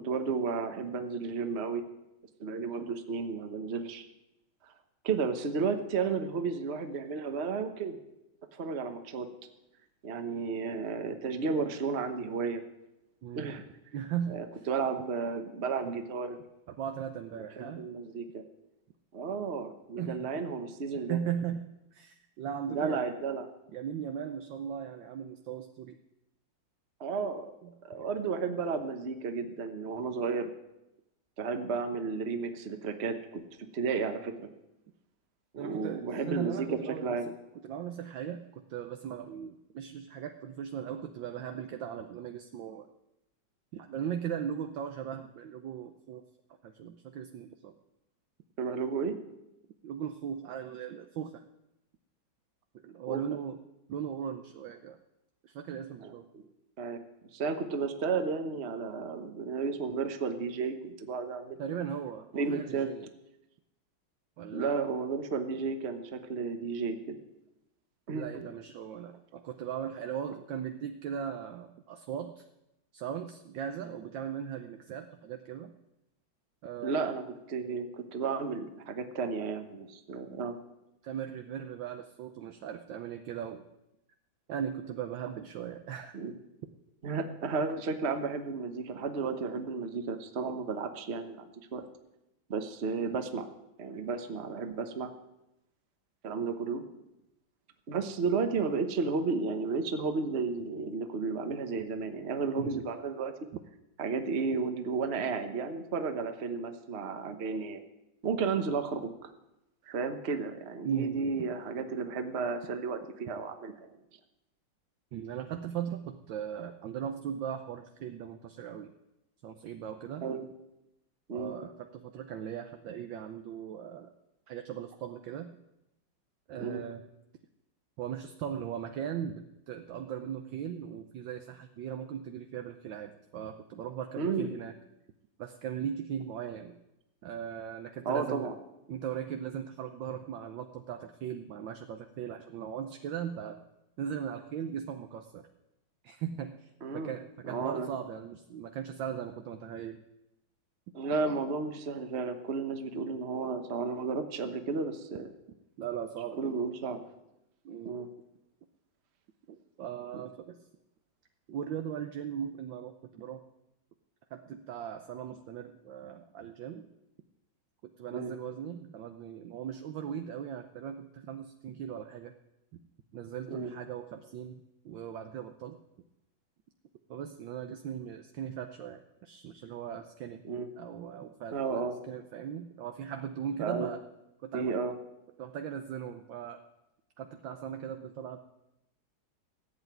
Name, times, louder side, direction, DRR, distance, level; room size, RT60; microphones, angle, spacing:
voice 1, 0.0-1.8 2.4-4.1 5.0-8.0 8.5-9.3 10.0-12.6 13.3-13.6 14.3-16.4 17.6-18.4 19.1-21.2 22.7-23.5 27.0-27.5 27.8-30.5 31.4-33.4 33.7-34.5 35.5-37.3 48.6-49.2 53.1-53.2 56.0-56.4 56.8-57.0 57.3-61.6 62.3-62.9 64.5-67.2 68.1-68.5 76.8-80.6 86.1-86.3 87.0-91.5 91.7-91.9 92.5-93.5 93.8-95.1 96.2-96.8 97.9-103.3 104.0-107.8 108.2-109.1 109.9-113.9 120.2-120.4 121.3-121.5 126.6-126.8 134.2-134.5 138.0-138.5 146.8-147.1 147.4-147.9 150.9-155.3 156.4-157.0 157.8-158.1 168.1-168.3 173.5-173.7 180.4-180.7 181.5-181.9 183.6-183.9 184.5-184.9, right 5 dB, 40° right, 6 dB, 1.1 m, -33 dB
voice 2, 13.2-13.5 13.9-14.4 15.8-16.0 16.7-17.8 19.6-20.4 20.9-21.6 21.9-23.1 23.7-26.0 27.6-27.7 35.6-37.3 37.6-42.9 43.7-46.2 46.5-47.7 49.8-51.5 52.7-53.6 53.9-55.0 55.4-56.3 61.6-63.1 64.4-64.8 68.1-72.4 72.9-75.7 76.6-77.1 81.0-83.6 84.5-86.2 102.6-102.9 110.8-111.3 115.1-118.9 119.4-120.3 121.3-124.1 124.5-125.5 126.5-127.0 128.0-134.7 135.4-136.8 137.2-138.5 138.9-143.6 144.0-145.4 146.0-146.7 147.0-150.0 151.2-151.5 155.8-156.6 157.6-158.0 159.5-160.6 161.5-163.4 164.3-166.9 167.8-172.3 173.1-175.8 177.1-180.4 180.8-184.0 184.4-184.7 185.4-186.6 187.2-188.4, right 9 dB, 70° right, 6 dB, 1.5 m, -38 dB
15.5 x 8.1 x 9.2 m, 0.90 s
omnidirectional pair, 2.2 m